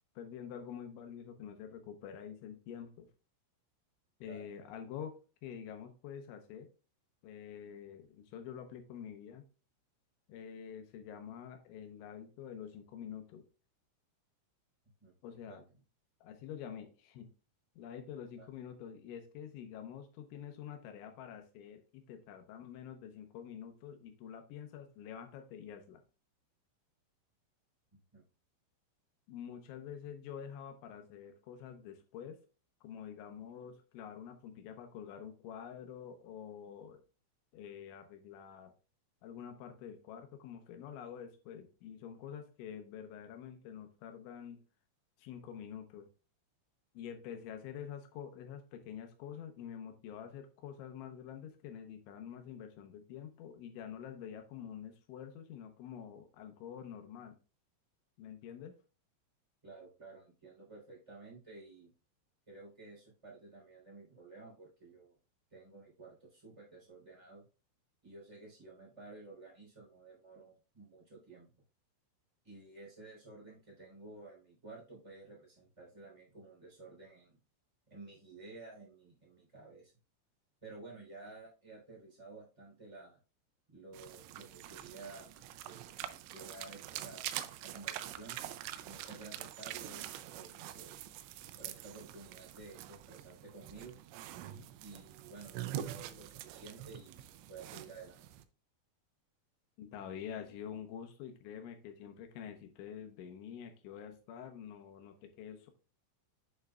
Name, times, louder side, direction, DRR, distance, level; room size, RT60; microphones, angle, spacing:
voice 1, 0.2-3.1 4.2-5.2 5.4-6.7 7.2-9.4 10.3-13.4 15.2-15.6 16.2-17.3 17.8-26.0 29.3-32.4 32.8-37.0 37.5-38.7 39.2-44.6 45.2-46.1 46.9-57.4 58.2-58.7 99.8-105.7, left 8 dB, 80° left, 6 dB, 3.0 m, -47 dB
voice 2, 27.9-28.2 59.6-61.9 62.5-65.2 65.5-67.4 68.0-71.5 72.4-77.4 77.9-79.9 80.6-83.2 83.7-86.0 86.2-88.4 88.8-91.0 91.6-93.9 94.8-98.2, right 3 dB, 10° right, -3 dB, 2.6 m, -53 dB
sound 1, 83.9-98.4, right 12 dB, 85° right, 2.6 m, -45 dB
7.6 x 7.0 x 2.4 m, 0.34 s
omnidirectional pair, 5.8 m